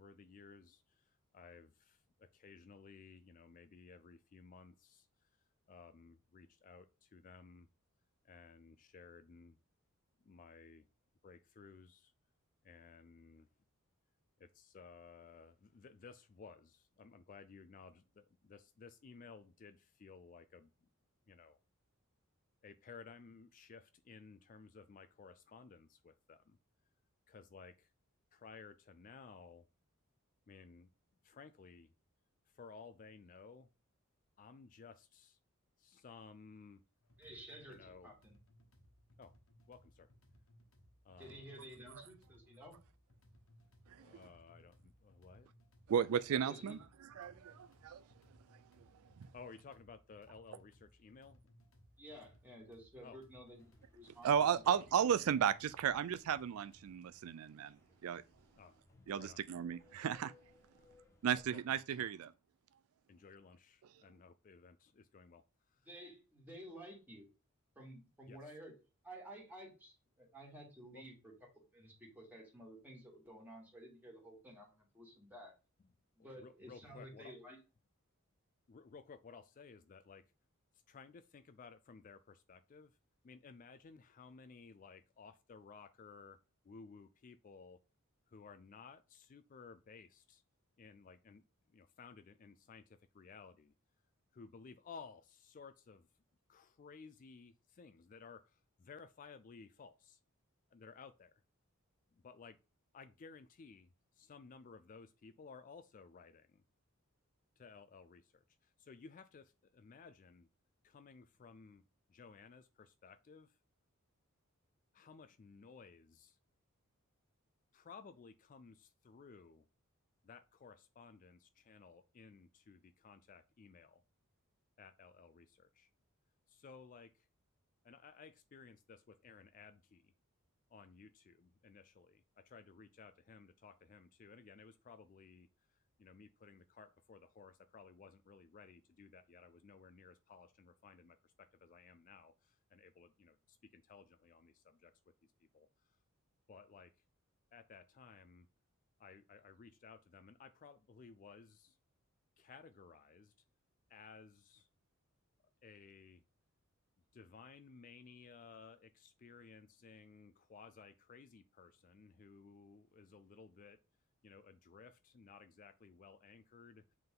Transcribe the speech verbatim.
Over the years, I've occasionally, you know, maybe every few months, um, reached out to them and shared my breakthroughs. And it's, uh, th this was, I'm, I'm glad you acknowledged that this, this email did feel like a, you know, a paradigm shift in terms of my correspondence with them. Cause like prior to now, I mean, frankly, for all they know, I'm just some, hey, Shedrick, you know, popped in. Oh, welcome, sir. Um, Did he hear the announcements? Does he know? Uh, I don't, uh, what? What? What's the announcement? Oh, are you talking about the L L Research email? Yeah, yeah. Does uh, Bert know that you respond? Oh, I'll, I'll, I'll listen back. Just care. I'm just having lunch and listening in, man. Yeah. Oh, y'all just on. Ignore me. Nice to nice to hear you though. Enjoy your lunch and hope the event is going well. They they like you, from from yes. what I heard. I, I I I had to leave for a couple of minutes because I had some other things that were going on, so I didn't hear the whole thing. I'm gonna have to listen back. But real, it sounded like they like. Real quick, what I'll say is that like trying to think about it from their perspective. I mean, imagine how many like off the rocker woo woo people who are not super based in like and you know founded in, in scientific reality, who believe all sorts of crazy things that are verifiably false and that are out there. But like I guarantee some number of those people are also writing to L L Research. So you have to imagine, coming from Joanna's perspective, how much noise probably comes through that correspondence channel into the contact email at L L Research. So like, and I, I experienced this with Aaron Abke on YouTube initially. I tried to reach out to him to talk to him too. And again, it was probably, you know, me putting the cart before the horse. I probably wasn't really ready to do that yet. I was nowhere near as polished and refined in my perspective as I am now, and able to, you know, speak intelligently on these subjects with these people. But like at that time, I, I, I reached out to them, and I probably was categorized as a divine mania experiencing quasi crazy person who is a little bit, you know, adrift, not exactly well anchored,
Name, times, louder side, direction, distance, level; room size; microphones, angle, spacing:
voice 1, 0.0-5.3 5.7-7.7 8.2-9.6 10.2-10.9 11.2-12.1 12.6-13.5 14.4-20.9 21.3-21.6 22.6-26.6 27.3-27.9 28.3-29.7 30.5-30.9 31.2-31.9 32.5-33.7 34.4-35.4 35.8-36.8 37.7-38.1 39.2-39.3 39.7-40.1 41.0-41.9 43.9-45.5 49.3-51.5 53.0-53.2 58.6-59.4 60.8-60.9 61.3-62.1 63.1-65.9 68.3-68.5 70.9-71.1 76.2-77.3 78.7-80.3 80.7-83.0 83.2-86.4 86.6-87.8 88.3-90.4 90.8-93.7 94.3-96.1 96.5-100.2 100.7-101.4 102.1-102.6 102.9-106.6 107.6-110.5 110.8-111.8 112.1-113.6 114.9-116.4 117.7-119.7 120.2-124.0 124.8-125.9 126.5-127.3 127.8-130.1 130.7-144.9 145.4-146.0 146.5-146.9 147.5-148.5 149.0-151.8 152.4-153.3 153.9-154.7 155.6-156.2 157.1-163.8 164.2-166.9, left 5 dB, 40° left, 0.3 m, -57 dB
sound 1, 37.0-56.9, equal, 70° left, 1.4 m, -66 dB
voice 2, 37.2-38.4 41.2-42.8 46.4-46.8 51.9-54.8 65.9-67.3 67.8-68.8 69.0-75.5 76.2-77.6, right 1 dB, 10° right, 2.2 m, -54 dB
voice 3, 43.9-44.2 45.9-46.8 47.2-49.3 54.2-58.2 59.1-60.3 61.2-62.3, right 8 dB, 75° right, 0.3 m, -35 dB
sound 2, 53.4-61.5, left 2 dB, 15° left, 1.0 m, -68 dB
7.9 x 3.6 x 3.8 m
head